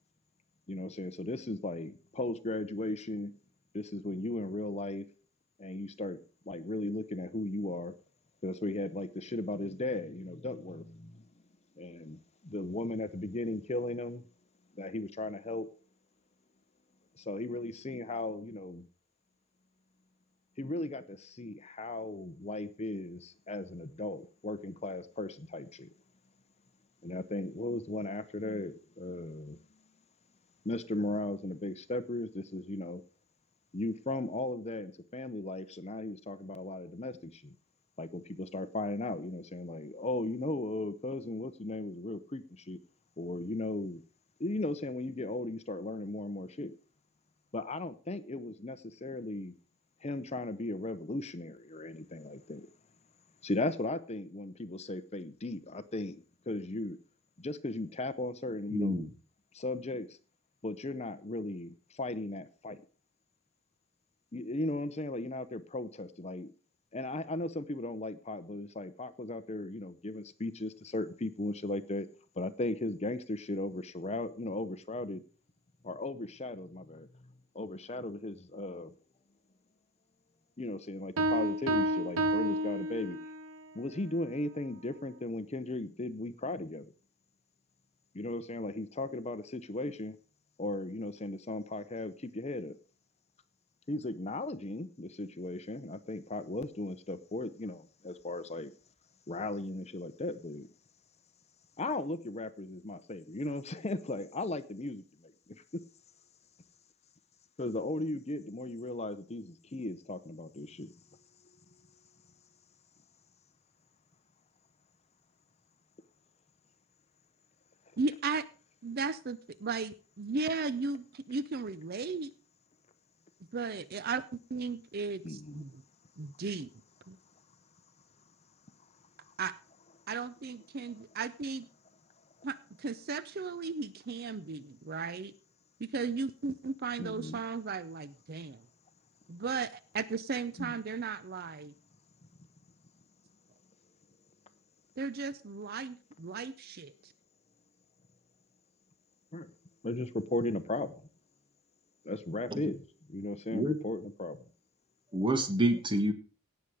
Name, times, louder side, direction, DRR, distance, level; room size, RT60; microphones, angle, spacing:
voice 1, 0.7-3.3 3.7-5.0 5.6-6.2 6.5-7.9 8.4-11.2 11.8-14.2 14.8-15.7 17.2-18.9 20.6-25.9 27.0-29.6 30.6-33.0 33.7-37.5 38.0-42.8 43.2-44.0 44.4-46.7 47.5-49.5 50.0-52.7 53.4-57.0 57.4-59.1 59.5-60.1 60.6-62.8 64.3-66.5 66.9-72.1 72.4-75.2 75.8-77.1 77.5-78.9 80.6-83.2 83.7-86.9 88.1-90.2 90.6-92.8 93.9-98.7 99.3-100.7 101.8-105.3 107.6-110.9 125.2-125.6 137.0-137.4 140.6-140.7 149.3-149.5 149.8-151.1 152.0-154.4, left 2 dB, 30° left, 13 dB, 0.8 m, -37 dB
voice 2, 58.7-59.1 152.5-152.6 153.5-153.8 155.1-156.1, right 1 dB, 25° right, 8 dB, 1.5 m, -28 dB
Piano, 81.2-83.5, right 1 dB, 80° right, 0.9 m, -30 dB
voice 3, 118.0-118.5 118.8-122.3 123.5-124.2 124.5-125.8 126.2-126.7 127.1-127.2 129.4-129.5 130.1-131.7 132.4-135.3 135.8-138.6 139.3-141.7 145.0-147.1, right 4 dB, 45° right, 15 dB, 0.6 m, -36 dB
17.5 x 7.0 x 4.9 m, 0.36 s
head